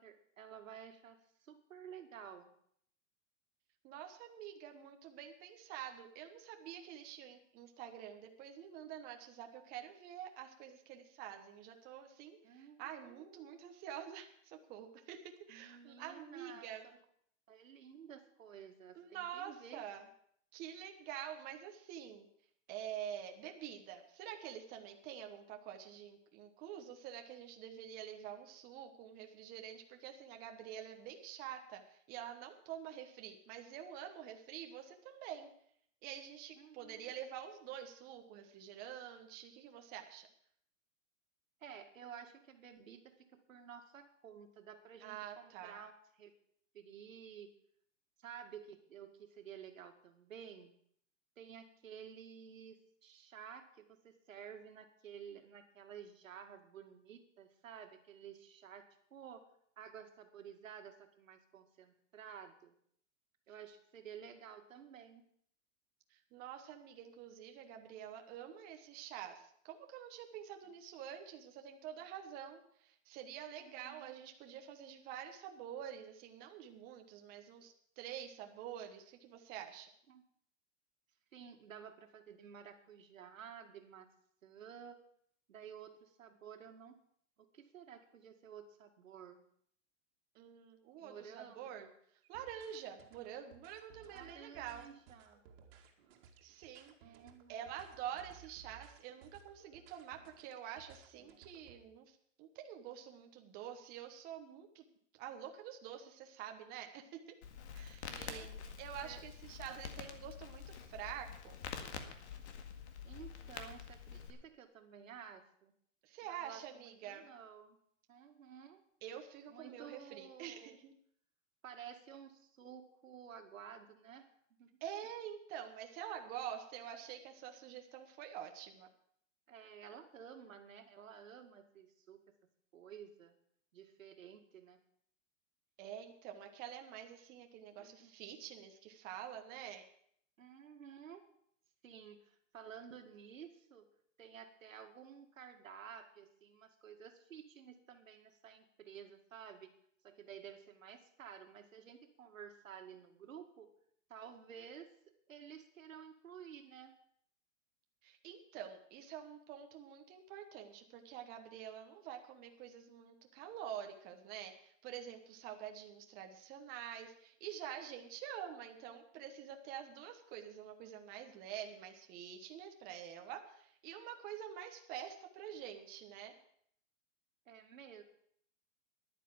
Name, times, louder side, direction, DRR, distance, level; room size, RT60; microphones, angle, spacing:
voice 1, 0.0-2.5 12.4-13.6 15.5-17.0 17.5-19.8 36.6-37.2 41.6-45.9 46.2-46.3 46.7-47.5 48.2-50.7 51.4-58.9 59.1-59.5 59.8-62.7 63.5-65.2 73.6-74.1 80.1-80.2 81.3-84.1 84.4-85.0 85.5-87.0 87.4-89.4 91.0-91.9 94.1-95.4 97.0-97.7 108.1-108.6 109.0-109.2 109.7-109.8 110.2-110.3 113.0-115.7 116.3-117.8 118.1-118.8 119.5-120.8 121.6-124.3 124.6-124.8 129.5-132.3 132.7-133.4 133.7-134.8 137.8-138.1 140.4-141.2 141.8-143.9 144.2-149.7 150.0-153.7 154.1-156.9 177.5-178.0, right 8 dB, 90° right, 6 dB, 2.1 m, -53 dB
voice 2, 3.8-15.2 15.5-16.9 18.9-20.0 20.5-22.3 22.7-35.5 36.0-40.3 45.0-45.8 66.1-79.9 90.3-91.9 92.3-94.9 96.4-97.2 97.5-104.9 105.1-107.3 107.7-108.5 108.8-111.6 116.0-117.3 119.0-120.9 124.8-128.9 135.8-139.8 158.0-176.3, right 10 dB, 25° right, 4 dB, 1.1 m, -47 dB
sound 1, 92.2-101.8, right 6 dB, 50° right, 2.2 m, -61 dB
Crackle, 107.4-114.3, left 7 dB, 60° left, 2.0 m, -47 dB
11.0 x 9.3 x 7.5 m, 0.65 s
hypercardioid pair, 160°, 39 cm